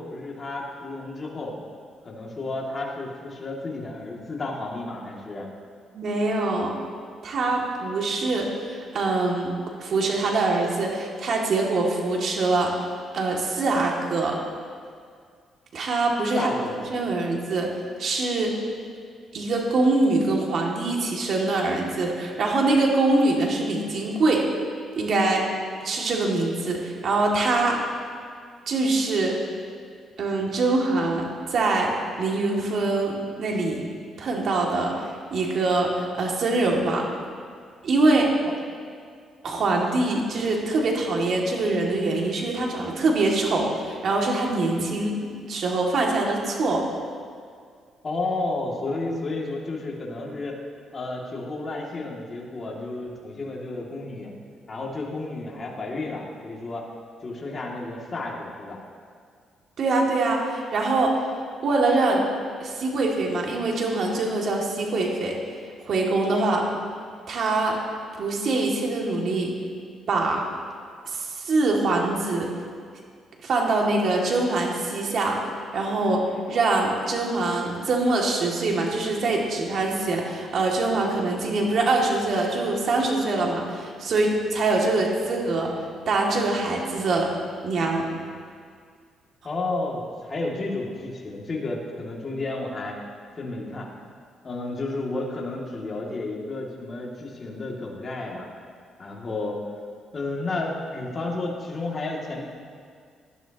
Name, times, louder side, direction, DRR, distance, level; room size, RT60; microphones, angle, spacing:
voice 1, 0.0-1.6 2.0-5.5 16.3-16.8 38.5-38.6 48.0-50.6 50.9-54.3 54.7-56.8 57.2-58.8 89.4-93.0 93.4-93.9 94.4-98.5 99.0-99.6 100.1-102.4, left 2 dB, 35° left, -2 dB, 2.5 m, -32 dB
voice 2, 5.9-6.8 7.2-9.5 9.8-12.8 13.1-14.4 15.7-16.5 16.9-17.7 18.0-18.6 19.3-24.5 25.0-25.5 25.8-27.8 28.7-29.4 30.2-33.8 34.2-37.1 37.8-38.3 39.4-46.8 59.8-61.2 61.6-62.3 62.6-65.4 65.9-66.7 67.3-67.8 68.2-69.5 70.1-70.4 71.1-72.5 73.4-75.4 75.7-85.7 86.1-87.3 87.6-88.1, right 2 dB, 60° right, -1 dB, 2.4 m, -24 dB
18.0 x 11.5 x 3.0 m, 2.1 s
cardioid pair, 90°, 0 cm